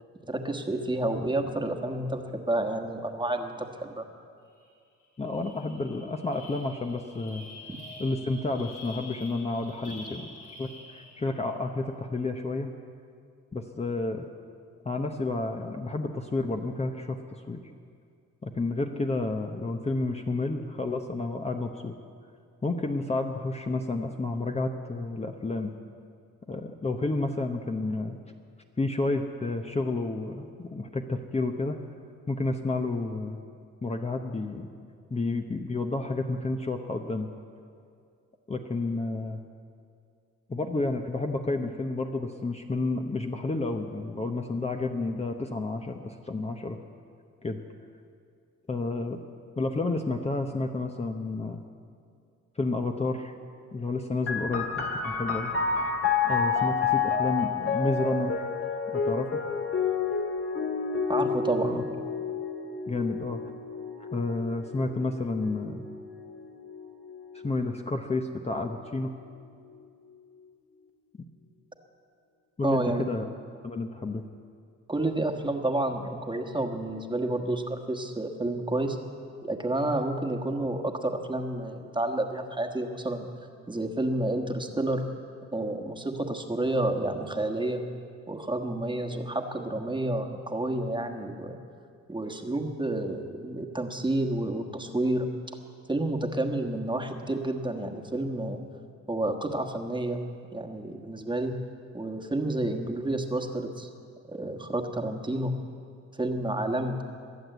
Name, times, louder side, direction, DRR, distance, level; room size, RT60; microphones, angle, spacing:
voice 1, 0.2-4.0 61.1-61.9 72.6-73.0 74.9-79.0 79.4-83.3 83.7-85.0 85.5-87.8 88.3-91.6 92.1-95.3 95.9-98.6 99.1-100.2 100.5-101.6 101.9-103.9 104.3-105.5 106.1-107.0, right 1 dB, 15° right, 4 dB, 1.4 m, -30 dB
sound 1, 4.6-4.7 5.0-11.4, left 2 dB, 70° left, 5.2 m, -47 dB
voice 2, 5.2-7.4 8.0-10.3 10.6-12.7 13.5-14.2 14.8-17.6 18.4-22.0 22.6-25.7 26.5-28.2 28.8-31.8 32.3-33.4 33.8-34.7 35.1-37.3 38.5-39.4 40.5-46.8 47.4-47.6 48.7-49.2 49.6-51.6 52.6-53.3 53.7-55.5 56.2-58.5 58.9-59.4 61.6-61.8 62.9-63.4 64.1-65.8 67.4-69.1 72.6-73.2 73.6-74.2, left 2 dB, 20° left, 4 dB, 0.9 m, -30 dB
sound 2, 54.3-67.5 68.4-69.1, left 5 dB, 45° left, 1.9 m, -30 dB
22.5 x 8.0 x 8.0 m, 2.3 s
cardioid pair, 90°, 30 cm